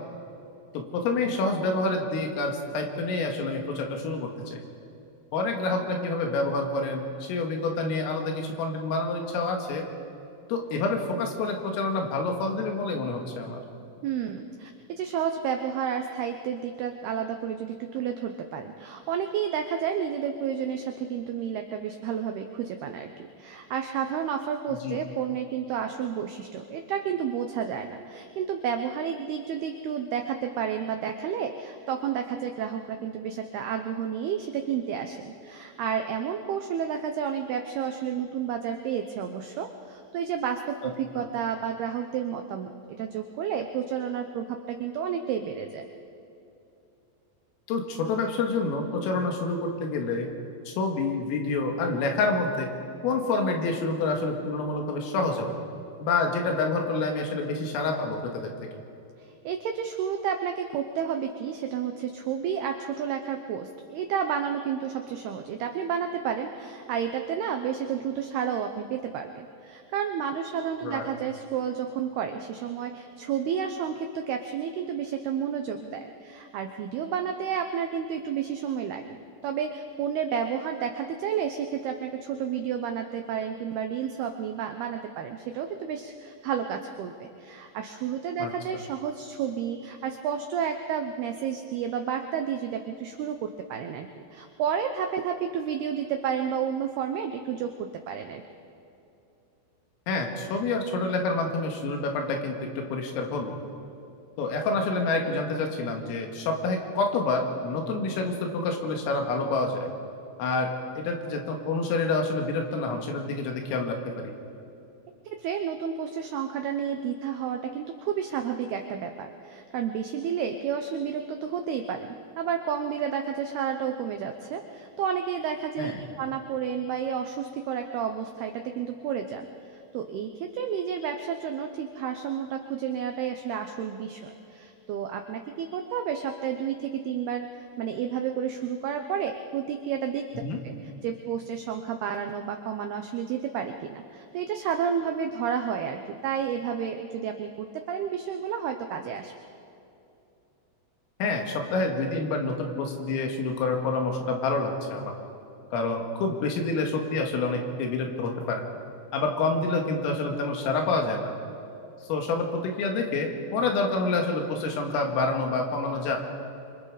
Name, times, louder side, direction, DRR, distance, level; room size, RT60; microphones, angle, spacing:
voice 1, 0.7-4.6 5.3-9.8 10.5-13.6 24.8-25.0 41.2-41.3 47.7-50.3 50.7-52.7 53.0-55.6 56.0-58.5 70.8-71.1 88.4-88.5 100.1-103.6 104.4-109.9 110.4-110.7 111.0-114.3 125.8-126.0 140.4-140.6 151.2-155.1 155.7-158.6 159.1-161.3 162.1-166.2, left 3 dB, 85° left, 3 dB, 4.6 m, -28 dB
voice 2, 14.0-23.1 23.4-45.9 59.2-69.3 69.6-79.1 79.4-98.4 115.3-122.1 122.4-140.3 140.6-149.3, right 8 dB, 90° right, 5 dB, 2.2 m, -31 dB
27.0 x 24.0 x 5.0 m, 2.8 s
omnidirectional pair, 5.8 m